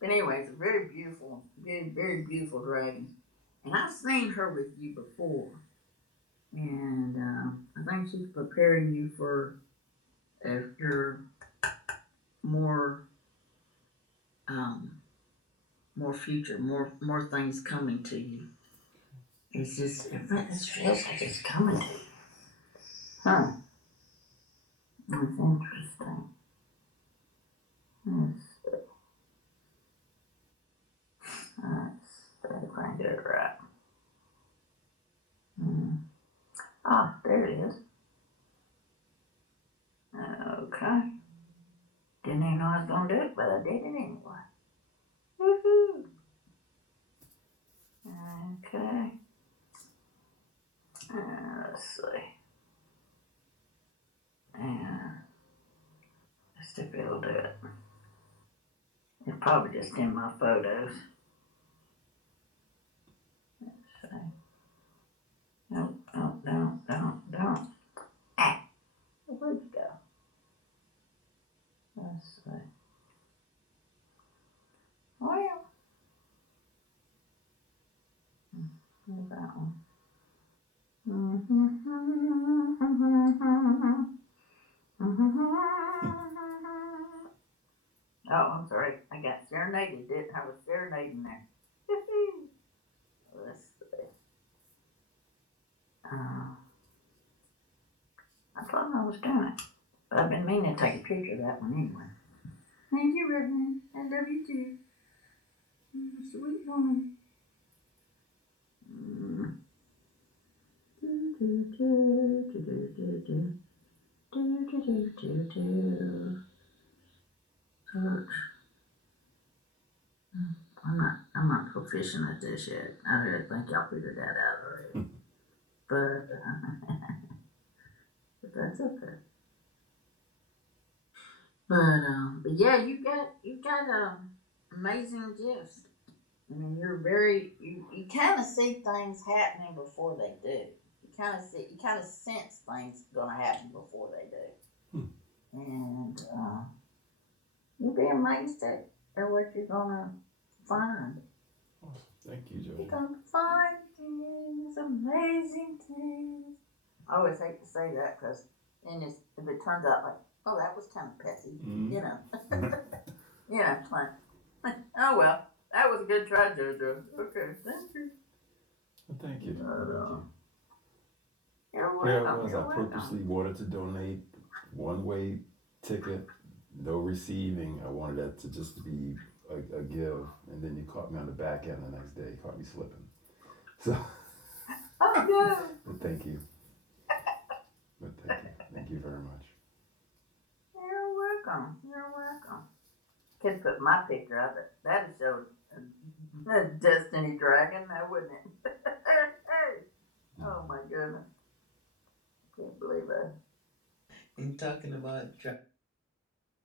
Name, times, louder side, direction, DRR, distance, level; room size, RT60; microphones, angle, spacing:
voice 1, 0.0-3.1 3.6-5.5 6.5-9.5 10.4-11.2 11.6-11.7 12.4-13.0 14.5-14.9 16.0-18.4 19.5-22.4 22.8-23.5 25.1-26.2 28.0-28.3 28.6-28.8 31.2-31.9 32.4-33.5 35.6-36.0 36.6-37.7 40.1-41.4 42.2-44.4 45.4-46.1 48.0-49.1 51.1-52.3 54.5-55.2 56.6-57.7 59.2-61.1 63.6-64.3 65.7-67.6 68.4-68.5 69.3-69.9 72.0-72.6 75.2-75.6 78.5-78.7 79.1-79.7 81.0-84.1 85.0-87.3 88.2-91.4 91.9-92.5 93.3-93.5 96.0-96.6 98.5-99.6 100.1-102.1 102.9-104.7 105.9-107.0 108.9-109.5 111.0-113.5 114.3-116.4 117.9-118.5 120.3-120.5 120.8-124.9 125.9-126.7 128.5-129.1 131.2-131.4 131.7-134.3 134.7-135.6 136.5-140.7 141.2-144.5 145.5-146.7 147.8-148.8 149.2-150.1 150.7-151.1 152.9-156.5 157.1-158.4 158.8-159.1 159.4-160.1 160.5-161.5 161.9-162.2 162.5-162.6 163.5-164.1 164.6-165.4 165.7-168.1 169.4-170.3 171.7-173.1 174.5-174.6 184.7-184.8 185.0-185.7 187.1-187.2 188.3-188.4 190.7-192.6 193.4-195.5 195.7-195.9 196.3-198.4 198.8-199.8 200.4-201.2 202.6-203.3, left 3 dB, 70° left, 2 dB, 0.6 m, -31 dB
voice 2, 151.8-152.9 161.6-162.0 162.5-162.7 169.1-170.2 172.0-174.2 174.7-175.4 175.8-176.2 176.7-179.2 179.4-182.9 183.4-184.7 185.1-185.2 186.0-186.4 188.0-188.3 188.7-189.5 200.4-200.5, right 2 dB, 20° right, -6 dB, 1.0 m, -36 dB
voice 3, 204.1-205.5, equal, 15° left, -5 dB, 1.3 m, -38 dB
2.4 x 2.1 x 2.7 m, 0.31 s
head